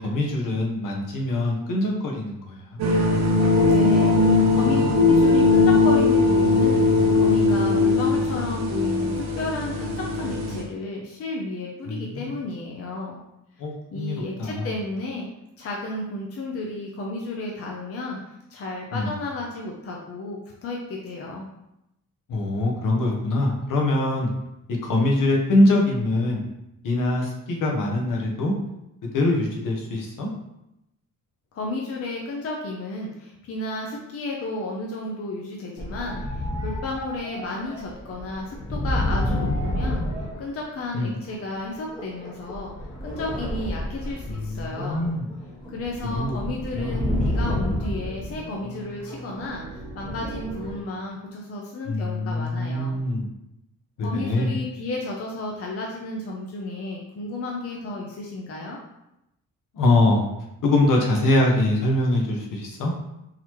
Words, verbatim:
거미줄은 만지면 끈적거리는 거야. 네, 거미줄이 끈적거리는 이유는 거미가 물방울처럼 보이는 특별한 끈적한 액체를 실 위에 뿌리기 때문이에요. 어, 이 액체 흥미롭다. 때문에 작은 곤충들이 거미줄에 닿으면 잘 음. 빠져나가지 못하고 붙어 있게 돼요. 오, 그런 거였구나. 그러면 이 거미줄의 끈적임은 비나 습기가 많은 날에도 그대로 유지될 수 있어? 거미줄의 끈적임은 비나 습기에도 어느 정도 유지되지만 물방울에 많이 젖거나 습도가 아주 높으면 끈적한 음. 액체가 희석되면서 끈적임이 약해질 수 있어요. 음. 그래서 그런 것도 있구나. 거미들은 비가 온 뒤에 새 거미줄을 치거나 망가진 부분만 고쳐서 쓰는 경우가 많아요. 음. 그래. 거미줄이 비에 젖어서 달라지는 점 중에 궁금한 게 더 있으신가요? 어. 조금 더 자세하게 설명해 줄 수 있어?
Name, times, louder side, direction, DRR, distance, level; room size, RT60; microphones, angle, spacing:
voice 1, 0.0-2.8 11.9-12.3 13.6-14.7 18.9-19.1 22.3-24.3 24.7-26.4 26.8-28.5 29.1-30.3 40.9-41.1 44.3-45.3 46.0-46.4 46.7-47.0 51.9-53.3 54.0-54.6 59.7-60.3 60.6-62.9, left 2 dB, 65° left, 0 dB, 0.9 m, -23 dB
sound 1, 2.8-10.6, left 3 dB, 50° right, 0.7 m, -19 dB
voice 2, 3.6-6.9 7.1-13.2 13.9-15.3 15.6-18.2 18.5-21.5 31.5-40.0 40.4-45.1 45.7-53.0 54.0-58.8, left 2 dB, 40° left, -1 dB, 0.5 m, -32 dB
sound 2, 35.8-41.1 41.9-50.8, left 1 dB, 15° left, 0.7 m, -30 dB
3.9 x 2.9 x 3.0 m, 0.86 s
wide cardioid pair, 160°, 35 cm